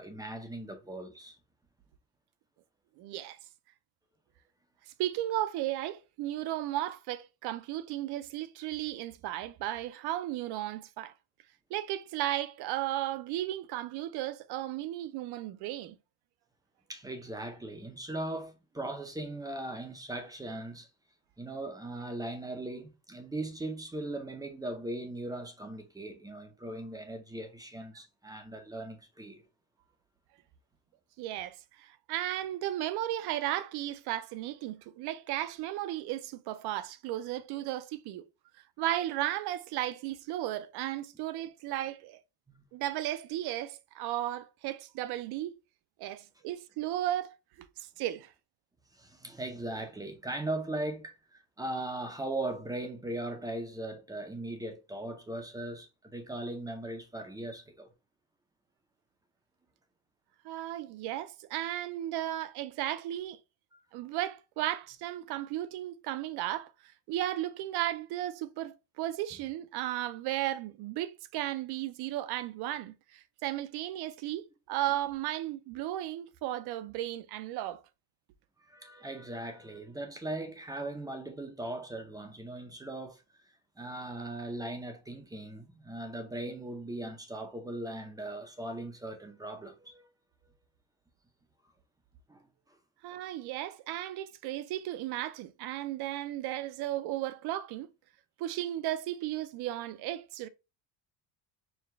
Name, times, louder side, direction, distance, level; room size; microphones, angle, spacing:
voice 1, 0.0-1.4 16.9-20.9 21.4-29.4 42.5-42.7 48.9-57.9 63.7-63.8 78.6-83.2 83.8-90.1 92.3-92.4, right 1 dB, 10° right, 0.5 m, -39 dB
voice 2, 3.0-3.4 5.0-11.1 11.7-16.0 31.2-38.3 38.8-42.2 42.7-45.5 46.0-48.3 60.4-63.4 63.9-77.8 93.0-97.9 98.4-100.5, right 13 dB, 60° right, 0.5 m, -35 dB
4.7 x 2.2 x 3.3 m
cardioid pair, 140°, 46 cm